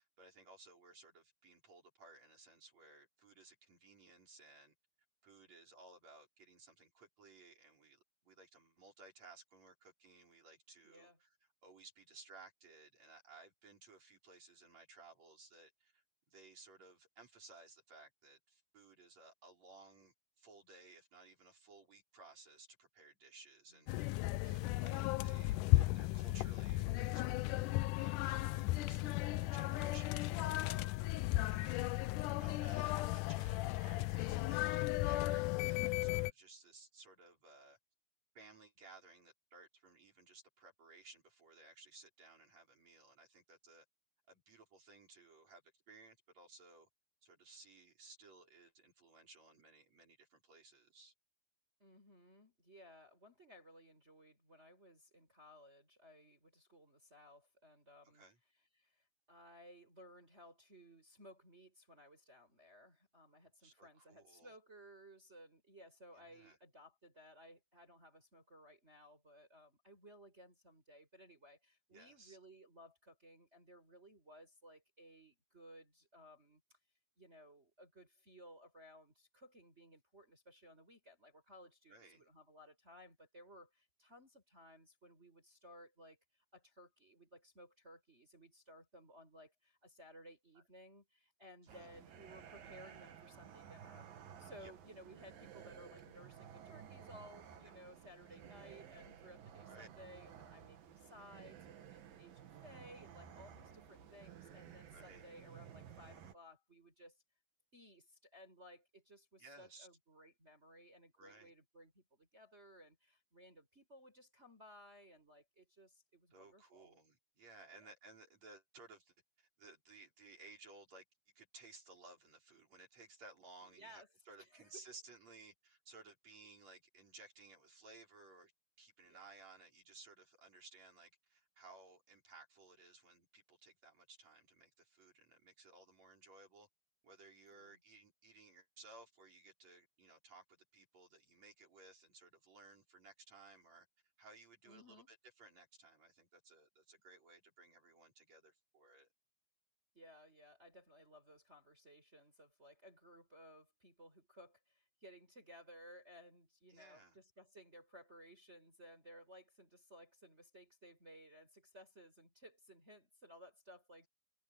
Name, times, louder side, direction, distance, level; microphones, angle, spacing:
voice 1, 0.2-4.7 5.2-11.3 11.6-24.1 24.4-27.6 27.9-30.9 31.3-37.8 38.3-43.8 44.3-46.9 47.2-51.1 58.1-58.4 63.6-64.6 66.2-66.6 71.9-72.4 81.9-82.2 91.7-91.9 94.6-94.7 97.6-97.7 99.6-99.9 104.9-105.3 109.4-109.9 111.2-111.5 116.3-121.0 121.4-128.5 128.8-136.7 137.0-143.9 144.2-149.1 156.7-157.2, right 3 dB, 45° right, 6.4 m, -60 dB
voice 2, 10.8-11.2 23.7-23.8 24.3-24.6 51.8-58.2 58.8-76.8 77.2-107.2 107.7-116.9 117.7-117.9 123.8-124.1 124.4-124.8 129.1-129.2 137.5-137.8 144.6-145.1 149.9-164.1, equal, 15° right, 5.4 m, -59 dB
sound 1, 23.9-36.3, left 18 dB, 85° left, 1.8 m, -35 dB
sound 2, 91.7-106.4, right 8 dB, 65° right, 3.7 m, -55 dB
omnidirectional pair, 4.4 m